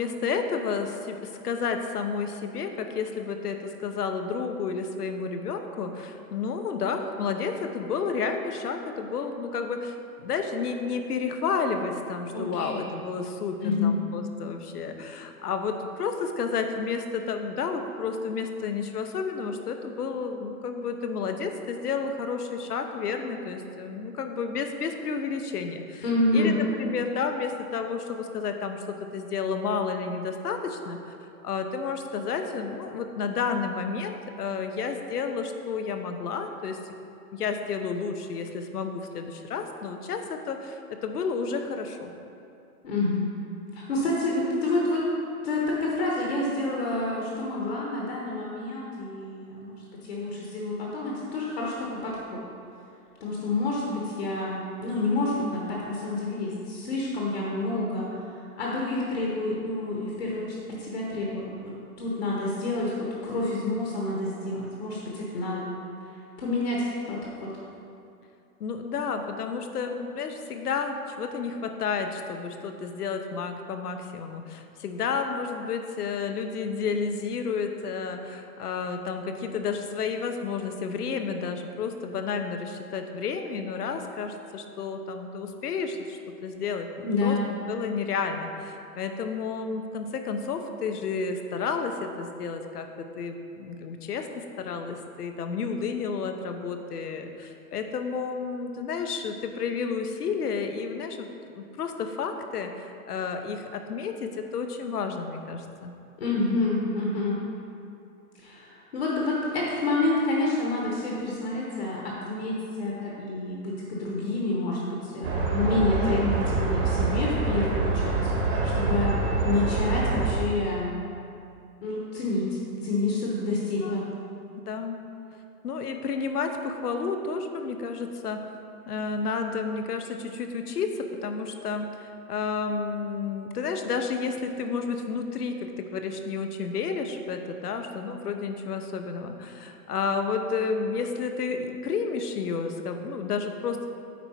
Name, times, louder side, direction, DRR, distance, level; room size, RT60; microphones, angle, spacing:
voice 1, 0.0-13.6 13.8-26.0 26.3-31.1 31.4-37.0 37.3-42.1 68.6-87.4 87.7-101.3 101.6-105.9 123.8-124.0 124.7-125.0 125.6-128.4 128.9-143.9, left 5 dB, 80° left, 6 dB, 0.9 m, -31 dB
voice 2, 12.3-12.8 13.6-13.9 26.0-26.6 42.8-43.3 43.7-45.1 45.4-52.4 53.2-65.6 66.0-66.1 66.4-67.5 87.0-87.5 106.2-107.4 108.4-118.3 118.6-121.0 121.8-124.1, left 2 dB, 40° left, -3 dB, 1.0 m, -28 dB
sound 1, 115.2-120.3, right 3 dB, 45° right, 1.5 m, -26 dB
8.6 x 4.6 x 4.2 m, 2.6 s
hypercardioid pair, 175°, 46 cm